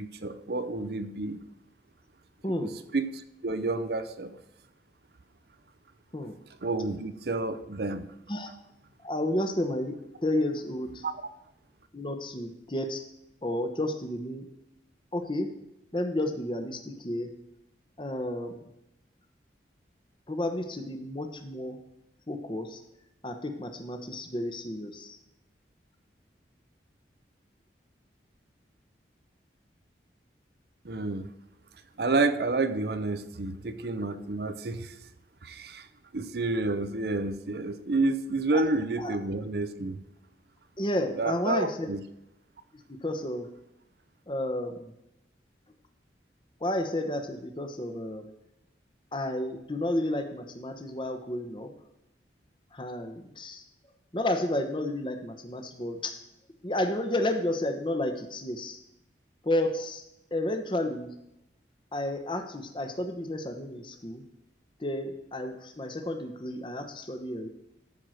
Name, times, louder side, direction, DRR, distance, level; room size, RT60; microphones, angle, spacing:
voice 1, 0.0-1.4 2.6-4.4 6.6-8.1 11.0-11.1 30.8-31.3 32.0-35.0 35.4-35.9 36.1-40.0 41.2-42.0, right 3 dB, 60° right, 10 dB, 0.6 m, -30 dB
voice 2, 9.0-11.0 11.9-13.0 13.4-14.5 15.1-15.5 15.9-17.3 18.0-18.7 20.3-21.8 22.3-22.8 23.2-25.2 38.5-38.7 39.0-39.2 40.8-41.9 43.0-43.5 44.3-44.9 46.6-48.2 49.1-51.7 52.7-53.6 54.1-56.2 56.6-58.8 59.4-60.0 60.3-61.1 61.9-64.2 64.8-67.5, left 1 dB, 25° left, 6 dB, 1.0 m, -31 dB
13.5 x 4.7 x 6.4 m, 0.85 s
head